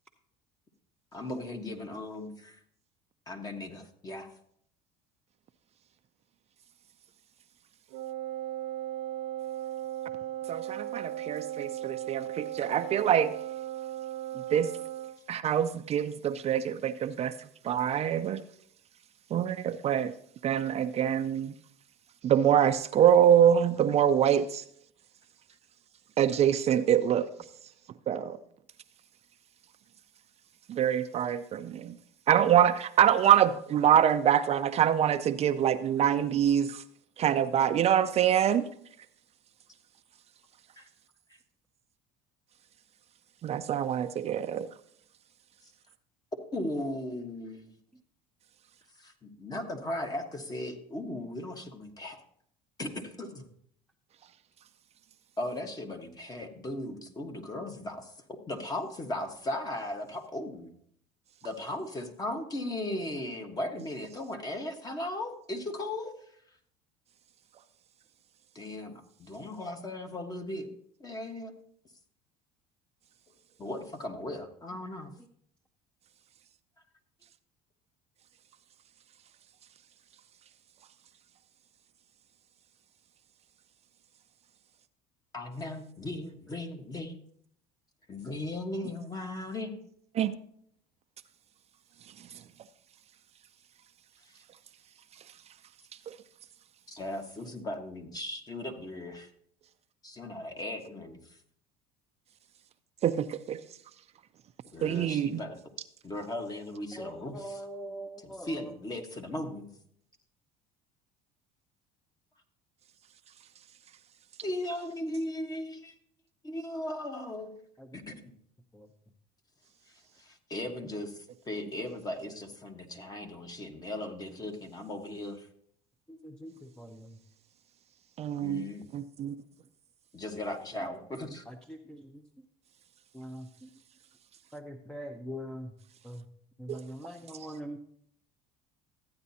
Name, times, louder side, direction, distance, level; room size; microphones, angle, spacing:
voice 1, 1.1-2.6 3.3-4.3 40.8-40.9 46.5-47.7 49.0-52.2 52.8-53.5 55.4-58.1 58.5-60.7 61.4-66.1 68.5-71.5 73.6-75.1 85.3-87.1 88.1-89.8 94.2-94.3 96.9-99.3 100.0-101.2 104.7-105.6 106.0-107.6 108.2-109.7 114.4-115.9 116.4-117.5 117.9-118.1 120.2-125.5 128.4-128.9 130.1-131.4, left 1 dB, 25° left, 1.4 m, -37 dB
Wind instrument woodwind instrument, 7.9-15.2, right 13 dB, 85° right, 0.8 m, -37 dB
voice 2, 10.5-13.4 14.5-14.7 15.3-17.3 17.6-18.4 19.3-20.1 20.4-21.5 22.2-24.6 26.2-27.3 28.1-28.4 30.7-32.0 32.3-36.8 37.2-38.7 43.4-44.7 90.2-90.3 96.1-96.2 103.0-103.6 104.8-105.4 128.2-128.6 128.9-129.4 136.7-136.8, right 9 dB, 40° right, 0.5 m, -25 dB
voice 3, 107.0-108.7 117.8-117.9 118.7-118.9 126.1-127.2 131.5-132.2 133.1-133.7 134.5-135.7 136.0-136.3 136.6-137.8, equal, 5° left, 0.7 m, -42 dB
13.5 x 9.4 x 2.8 m
supercardioid pair, 105°, 16 cm